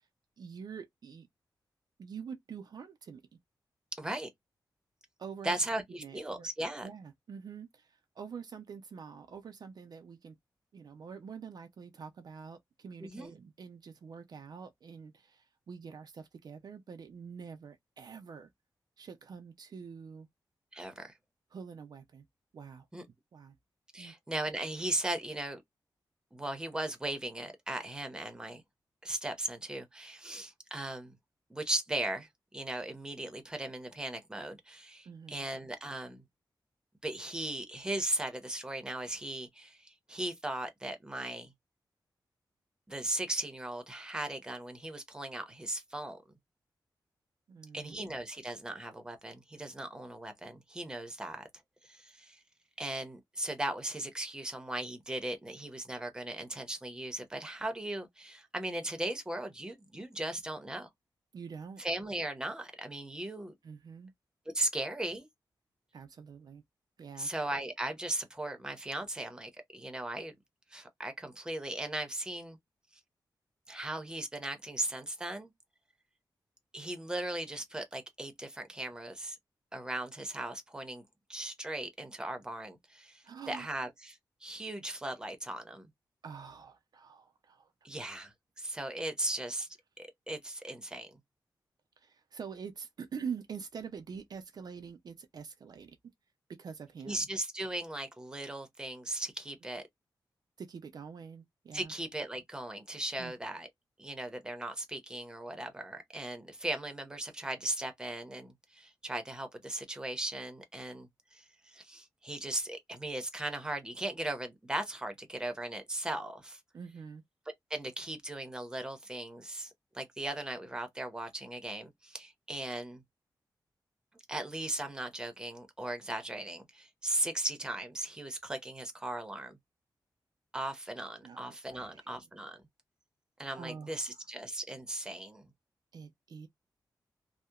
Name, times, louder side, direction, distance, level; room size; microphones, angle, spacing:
voice 1, 0.4-1.3 2.0-3.4 5.2-5.6 6.0-6.5 6.8-10.4 10.7-18.5 19.0-20.3 21.5-22.3 22.5-22.9 23.3-23.6 24.0-24.1 35.0-35.4 47.5-48.1 61.3-61.8 63.6-64.1 65.9-66.6 67.0-67.3 83.2-83.7 86.2-87.7 89.2-89.4 92.0-96.0 96.6-97.3 100.6-101.9 103.2-103.3 116.7-117.2 131.2-132.2 133.6-134.1 135.9-136.5, right 6 dB, 60° right, 0.4 m, -46 dB
voice 2, 4.0-4.3 5.4-6.9 13.0-13.3 20.7-21.2 22.9-23.0 23.9-25.6 26.3-28.6 29.0-31.1 31.5-36.2 37.0-41.5 42.9-46.2 47.7-51.4 51.8-52.4 52.8-60.9 61.8-63.5 64.5-65.3 67.2-70.3 70.7-72.6 73.7-75.5 76.7-79.4 79.7-81.0 81.3-85.9 87.8-89.7 90.0-91.2 97.0-99.8 101.7-103.7 104.0-116.6 117.7-123.0 124.3-129.6 130.5-132.6 133.4-135.5, right 1 dB, 10° right, 0.7 m, -38 dB
2.8 x 2.0 x 2.3 m
wide cardioid pair, 110°, 8 cm